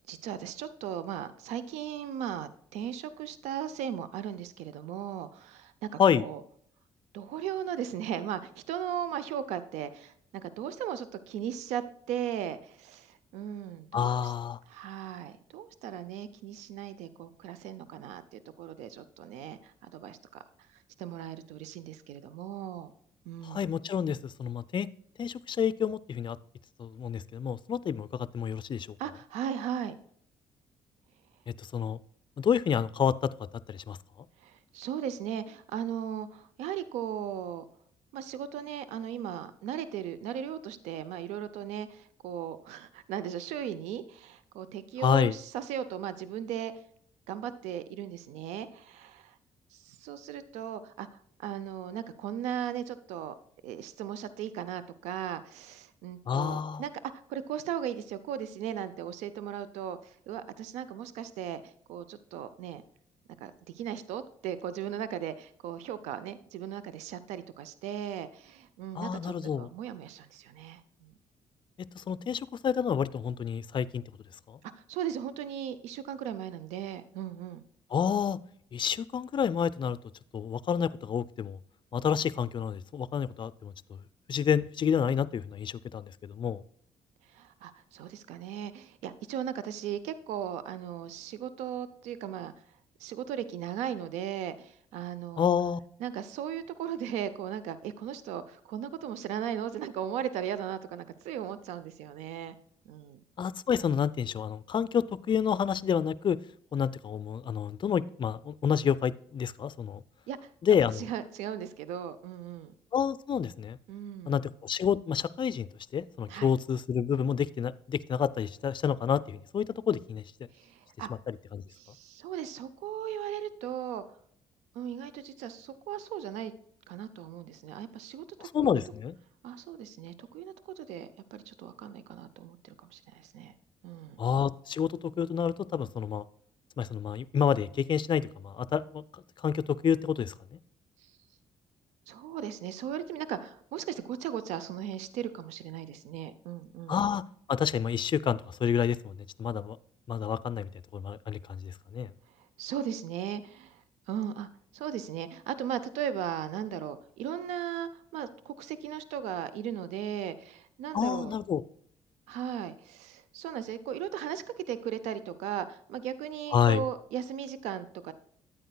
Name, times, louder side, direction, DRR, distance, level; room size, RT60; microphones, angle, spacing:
voice 1, 0.1-6.4 7.1-14.3 14.7-20.4 20.7-22.9 23.3-23.7 29.0-29.9 34.4-37.6 38.1-46.7 47.3-49.4 49.7-53.3 53.6-62.8 63.4-71.1 74.8-77.6 87.3-92.5 93.0-95.5 96.0-102.6 102.9-103.2 110.3-110.5 110.9-112.7 113.9-114.4 116.3-116.5 120.5-121.1 121.7-124.0 124.7-126.5 126.9-128.8 129.4-133.5 133.8-134.2 141.0-141.1 142.1-147.0 152.4-154.5 154.7-161.4 162.3-168.1, right 9 dB, 85° right, 14 dB, 0.5 m, -37 dB
voice 2, 13.9-14.6 23.4-24.9 25.2-26.4 26.8-28.9 31.6-32.0 32.4-33.2 33.7-34.0 45.0-45.3 56.3-56.8 69.0-69.7 72.0-74.0 74.5-74.6 77.9-78.4 78.7-80.0 80.3-81.6 81.9-83.7 84.3-86.6 95.4-95.8 103.4-106.4 106.7-110.0 110.6-111.0 112.9-113.8 114.3-120.2 121.3-121.6 128.4-129.2 134.2-136.2 136.8-140.3 146.9-147.2 147.5-149.1 149.4-149.8 150.1-152.1 160.9-161.6 166.5-166.8, left 8 dB, 45° left, 16 dB, 0.4 m, -29 dB
9.2 x 8.7 x 2.2 m, 0.64 s
supercardioid pair, 65°, 11 cm